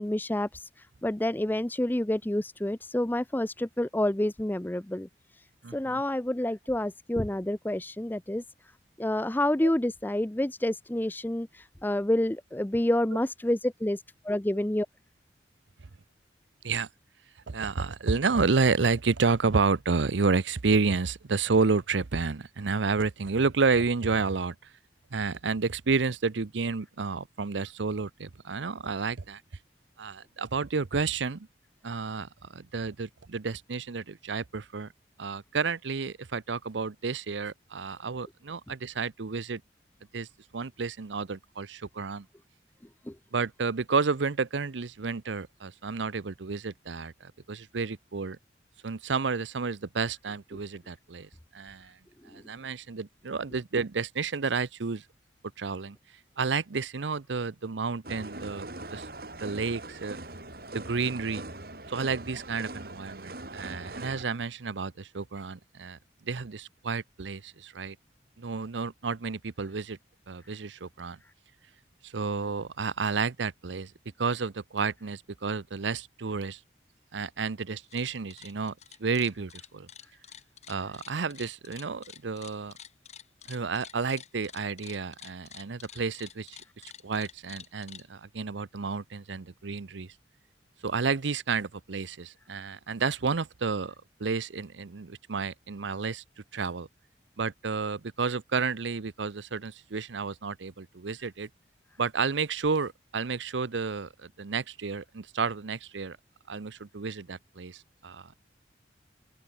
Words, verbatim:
mishaps, but then eventually you get used to it. So my first trip will always be memorable. So now I would like to ask you another question, that is, uh, how do you decide which destination uh, will uh, be your must visit list for a given year? Yeah. Uh, no, like like you talk about uh, your experience, the solo trip, and and have everything. You look like you enjoy a lot, uh, and the experience that you gain uh, from that solo trip. I know I like that. Uh, about your question, uh, the the the destination that which I prefer. Uh, currently, if I talk about this year, uh, I will no, I decide to visit this this one place in northern called Shukran, but uh, because of winter, currently it's winter, uh, so I'm not able to visit that uh, because it's very cold. So in summer, the summer is the best time to visit that place. And as I mentioned, the you know the, the destination that I choose for traveling, I like this, you know the the mountain, the the, s- the lakes, uh, the greenery. So I like these kind of environment. And as I mentioned about the Shokran, uh, they have this quiet places, right? No no not many people visit uh, visit Shokran. So I, I like that place because of the quietness, because of the less tourists, uh, and the destination is, you know it's very beautiful. uh, I have this, you know the you know, I, I like the idea, and, and the places which which quiets, and and uh, again about the mountains and the greeneries. So I like these kind of a places, uh, and that's one of the place in in which my in my list to travel. But uh, because of currently, because the certain situation, I was not able to visit it. But i'll make sure i'll make sure the the next year, in the start of the next year, I'll make sure to visit that place. uh,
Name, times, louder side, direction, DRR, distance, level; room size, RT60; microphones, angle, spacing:
voice 1, 0.0-5.5 5.7-8.4 9.0-14.9 43.1-43.2 52.3-52.4 70.4-70.5, left 1 dB, 10° left, 0.5 m, -29 dB
voice 2, 5.6-6.0 9.6-9.7 16.6-16.9 17.5-24.5 25.1-29.4 30.0-31.5 31.8-34.9 35.2-39.6 40.1-40.3 40.5-42.3 43.3-48.4 48.8-51.3 51.5-51.9 52.3-55.0 55.6-56.0 56.4-59.1 59.4-60.2 60.7-61.4 61.9-68.0 68.4-70.0 70.3-71.2 72.0-73.9 74.2-76.6 77.1-78.7 79.0-79.9 80.7-82.7 83.5-86.6 86.8-90.1 90.8-93.9 94.2-96.2 96.5-96.9 97.4-101.5 102.0-106.2 106.5-108.3, right 4 dB, 90° right, 0.7 m, -30 dB
sound 1, 58.0-64.2, right 2 dB, 55° right, 4.4 m, -41 dB
sound 2, 77.7-78.1 78.3-88.0, left 9 dB, 40° left, 2.0 m, -48 dB
open air
head